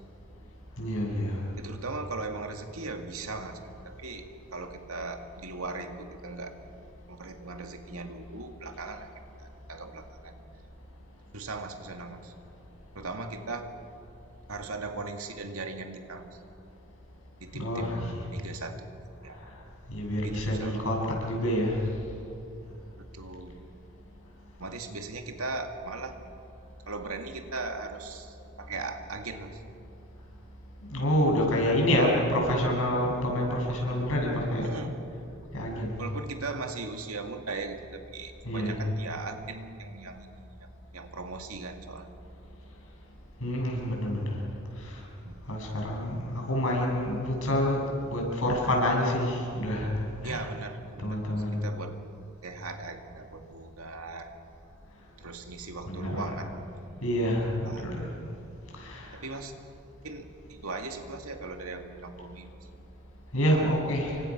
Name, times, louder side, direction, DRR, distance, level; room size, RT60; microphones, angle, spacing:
voice 1, 0.8-1.4 17.5-18.1 19.5-19.6 19.9-21.8 30.9-34.7 35.5-36.0 38.4-38.8 43.4-44.4 44.8-45.0 45.5-49.9 50.2-50.5 51.0-51.6 55.9-56.3 57.0-58.2 58.7-59.2 63.3-64.2, equal, 70° left, -1 dB, 7.1 m, -28 dB
voice 2, 1.6-4.2 4.5-6.5 7.1-9.1 9.4-10.4 11.3-12.3 12.9-13.7 14.5-16.4 17.4-19.0 19.2-19.4 20.2-21.0 23.1-23.7 24.6-26.1 26.9-29.6 34.6-35.0 36.0-40.7 40.9-42.1 45.2-45.3 45.9-46.0 50.2-52.0 52.4-54.4 55.2-56.5 57.6-57.9 59.1-59.5 60.0-62.5, right 3 dB, 80° right, 5 dB, 2.2 m, -39 dB
29.0 x 24.5 x 6.1 m, 2.7 s
head